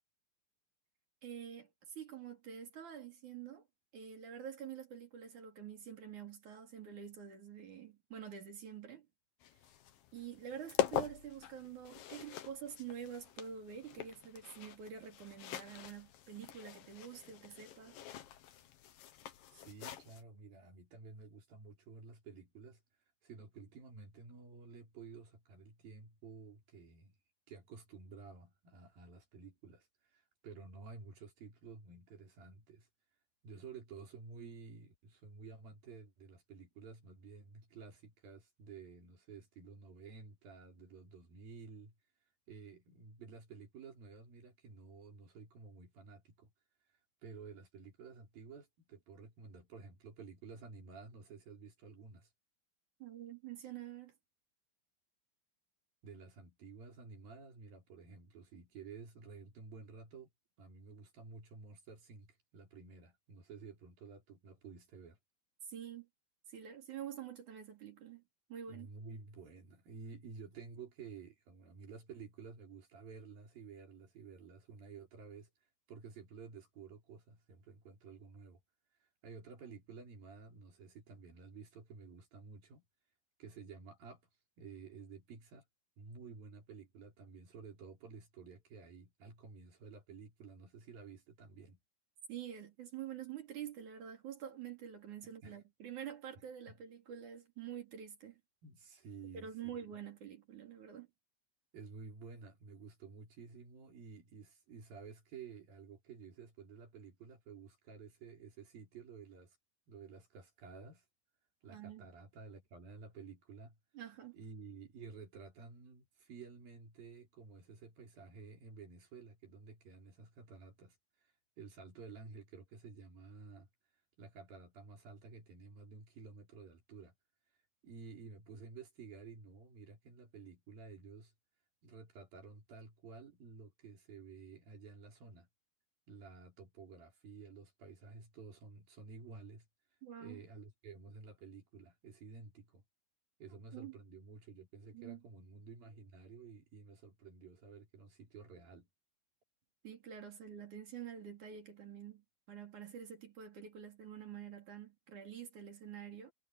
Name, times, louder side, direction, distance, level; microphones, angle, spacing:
voice 1, 1.2-3.7 3.9-9.1 10.1-18.0 53.0-54.1 65.7-66.1 66.5-68.2 68.5-68.9 92.3-98.4 99.3-101.1 111.7-112.1 113.9-114.4 140.0-140.4 143.7-144.0 144.9-145.2 149.8-156.3, right 8 dB, 55° right, 4.7 m, -47 dB
sound 1, 9.4-20.2, left 10 dB, 75° left, 3.2 m, -43 dB
voice 2, 19.5-22.8 23.2-27.2 27.5-32.9 33.4-41.9 42.5-46.5 47.2-52.3 56.0-60.3 60.6-65.2 68.7-75.5 75.9-78.6 79.2-82.8 83.4-84.2 84.6-85.6 86.0-91.8 95.2-95.6 96.7-96.8 98.6-99.8 101.7-109.6 109.9-111.0 111.6-113.8 114.3-121.0 121.6-123.7 124.2-127.1 127.8-131.3 131.8-135.5 136.1-139.7 140.2-142.8 143.4-148.9, right 5 dB, 80° right, 6.4 m, -52 dB
omnidirectional pair, 4.1 m